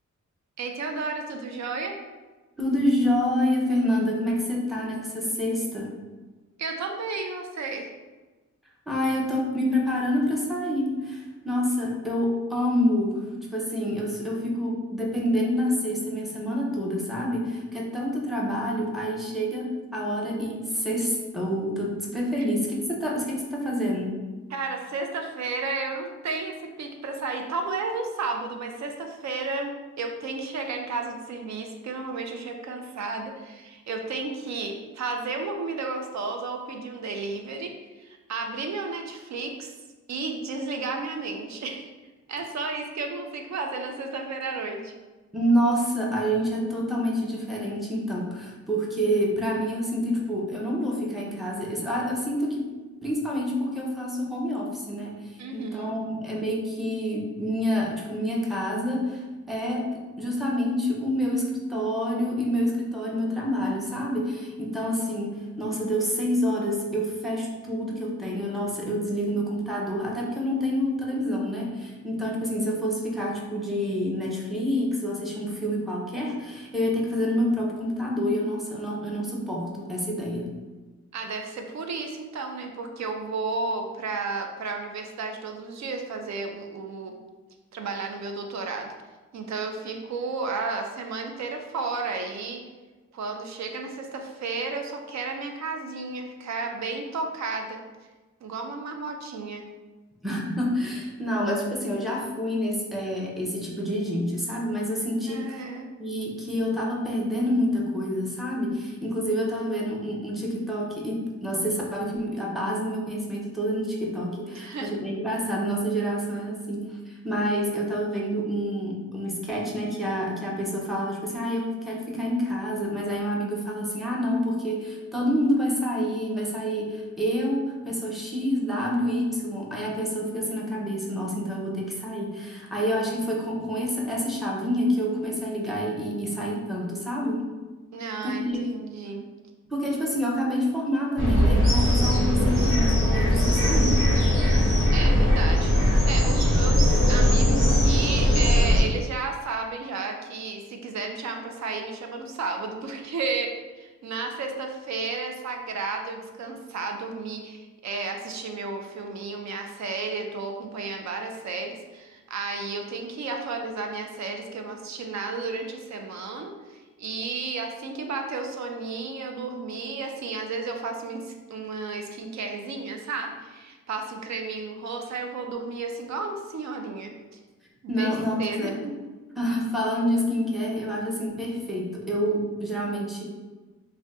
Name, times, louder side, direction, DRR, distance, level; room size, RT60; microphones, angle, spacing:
voice 1, 0.6-2.0 6.6-7.9 24.5-37.7 38.0-39.7 40.1-41.9 42.3-44.9 55.4-56.0 81.1-87.1 87.7-88.9 89.3-92.6 93.1-97.8 98.4-99.6 105.3-105.9 114.5-114.9 137.9-139.2 144.9-177.4 177.8-178.1 178.4-178.9, right 4 dB, 65° right, 4 dB, 0.5 m, -33 dB
voice 2, 2.6-5.9 8.9-24.1 45.3-52.7 53.0-59.2 59.5-80.5 100.2-105.6 106.0-137.5 138.2-138.7 139.7-144.0 177.9-178.8 179.4-183.2, equal, ahead, -4 dB, 0.6 m, -27 dB
sound 1, 141.2-148.8, equal, 80° right, 1.1 m, -20 dB
2.6 x 2.2 x 3.4 m, 1.2 s
wide cardioid pair, 105°, 30 cm